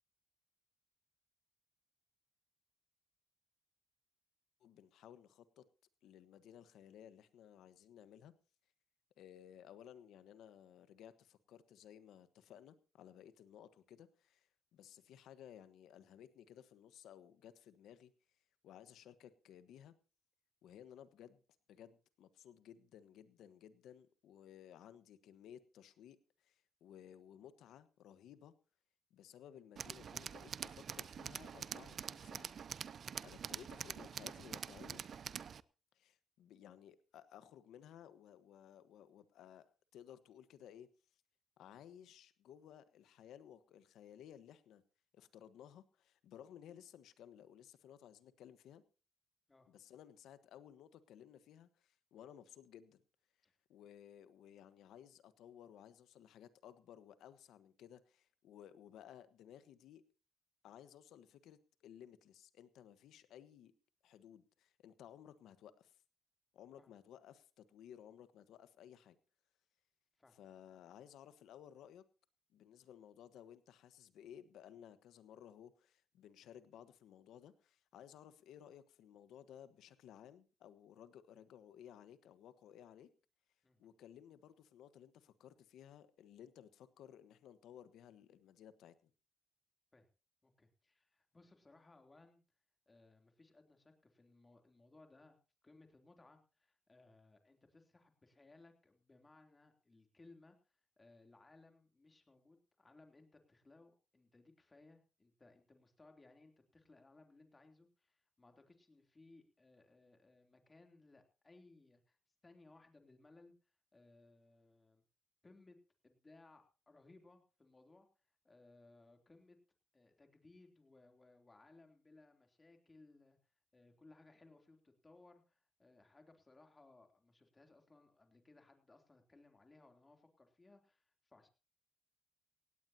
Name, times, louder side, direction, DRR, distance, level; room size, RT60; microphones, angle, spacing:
voice 1, 4.6-5.6 6.0-8.3 9.2-18.1 18.6-19.9 20.6-21.4 21.7-28.5 29.1-32.5 33.2-35.0 35.9-40.9 41.6-44.8 45.1-48.8 49.7-53.0 53.7-60.0 60.6-63.7 64.0-66.0 66.5-69.1 70.3-72.0 72.5-83.1 83.8-89.1, left 10 dB, 80° left, 13 dB, 1.3 m, -58 dB
Tools, 29.8-35.6, right 7 dB, 55° right, 0.6 m, -46 dB
voice 2, 90.4-92.4 92.9-95.4 95.6-112.2 112.4-113.5 113.9-115.0 115.4-115.8 116.0-118.1 118.4-119.6 119.9-123.4 123.7-131.5, left 2 dB, 25° left, 5 dB, 3.2 m, -64 dB
17.5 x 17.0 x 2.9 m, 0.34 s
cardioid pair, 90°, 0 cm